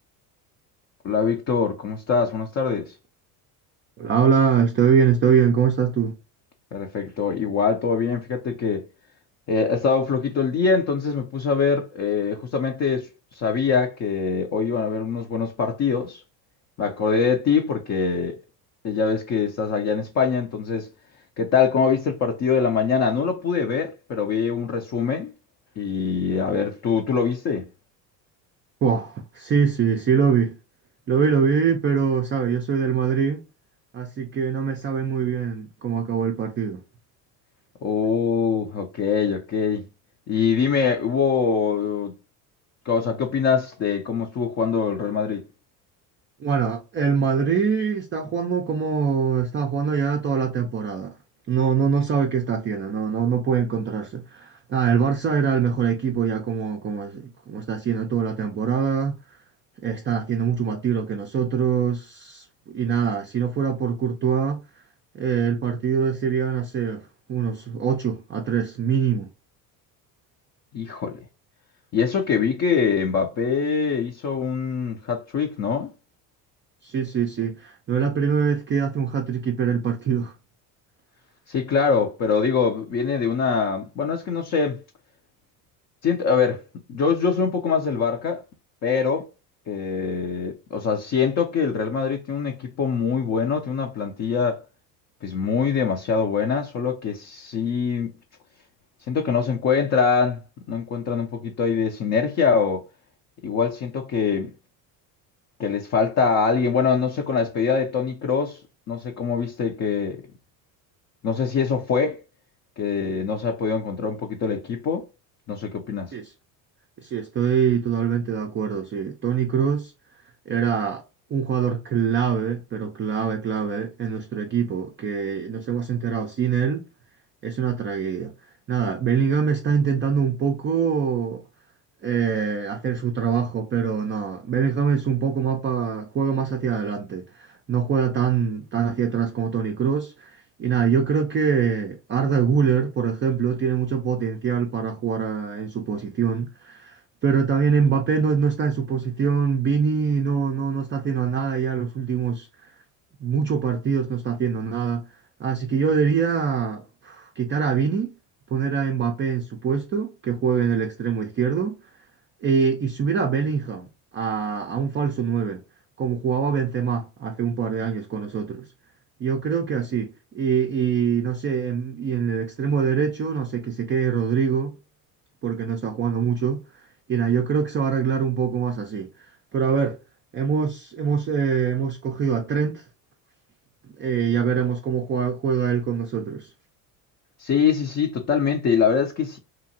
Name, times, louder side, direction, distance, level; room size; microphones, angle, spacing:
voice 1, 1.0-3.0 6.7-8.8 9.5-16.2 16.8-18.4 18.8-20.9 21.4-25.3 25.8-27.7 37.8-39.9 40.3-42.1 42.9-45.4 70.7-71.2 71.9-75.9 81.5-84.8 86.0-86.6 86.9-88.4 88.8-89.3 89.7-94.6 95.2-98.1 99.1-100.4 100.7-102.8 103.4-104.5 105.6-108.6 108.9-110.2 111.2-112.2 112.8-115.1 115.5-116.1 187.4-189.4, left 6 dB, 35° left, 0.5 m, -23 dB
voice 2, 4.0-6.1 28.8-30.6 31.1-33.4 33.9-36.8 46.4-51.1 51.5-59.2 59.8-64.6 65.1-67.0 67.3-69.3 76.8-80.3 116.1-116.3 117.0-119.9 120.5-121.0 121.3-126.8 127.4-128.3 128.7-131.4 132.0-152.5 153.2-155.0 155.4-158.1 158.5-161.8 162.4-163.9 164.1-165.6 166.0-168.6 169.2-170.1 170.3-174.7 175.4-176.6 177.1-179.1 179.5-180.0 180.3-182.8 184.0-186.5, right 6 dB, 25° right, 0.4 m, -24 dB
2.8 x 2.5 x 2.7 m
supercardioid pair, 85°, 48 cm